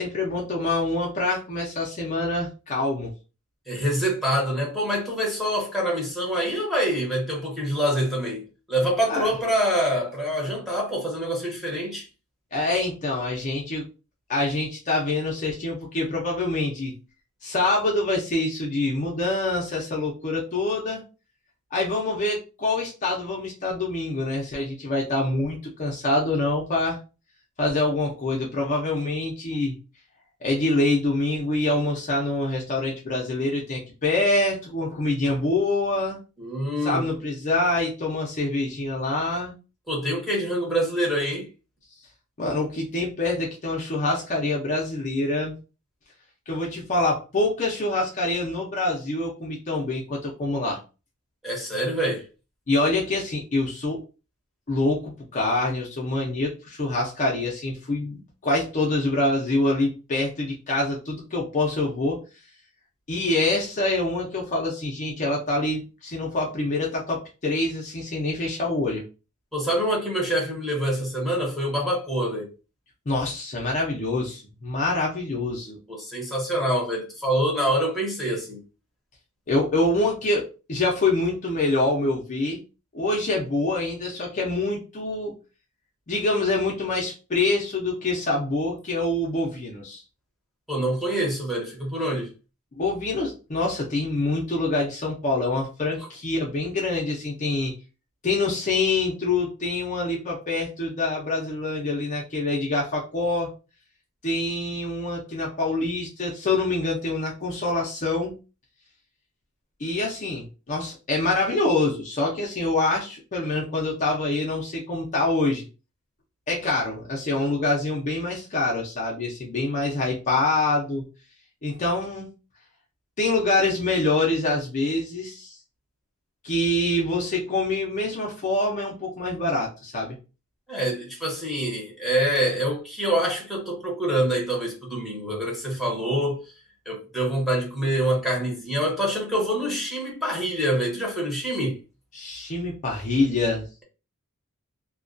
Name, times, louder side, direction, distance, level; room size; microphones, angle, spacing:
voice 1, 0.0-3.1 9.1-9.3 12.5-13.9 14.3-17.0 17.4-21.0 21.7-27.0 27.6-29.8 30.4-36.2 36.8-39.5 42.4-45.6 46.5-50.8 52.7-54.0 54.7-62.2 63.1-69.0 73.1-75.8 79.5-82.6 82.9-85.4 86.1-90.0 92.8-97.7 98.2-103.5 104.2-108.4 109.8-115.7 116.5-121.1 121.6-122.3 123.2-125.6 126.4-130.2 142.1-143.7, left 2 dB, 35° left, 0.5 m, -25 dB
voice 2, 3.7-12.1 36.4-37.1 39.9-41.5 51.4-52.2 69.5-72.5 75.9-78.6 90.7-92.3 130.7-136.4 136.9-141.8, right 1 dB, ahead, 0.9 m, -26 dB
2.2 x 2.2 x 2.5 m
head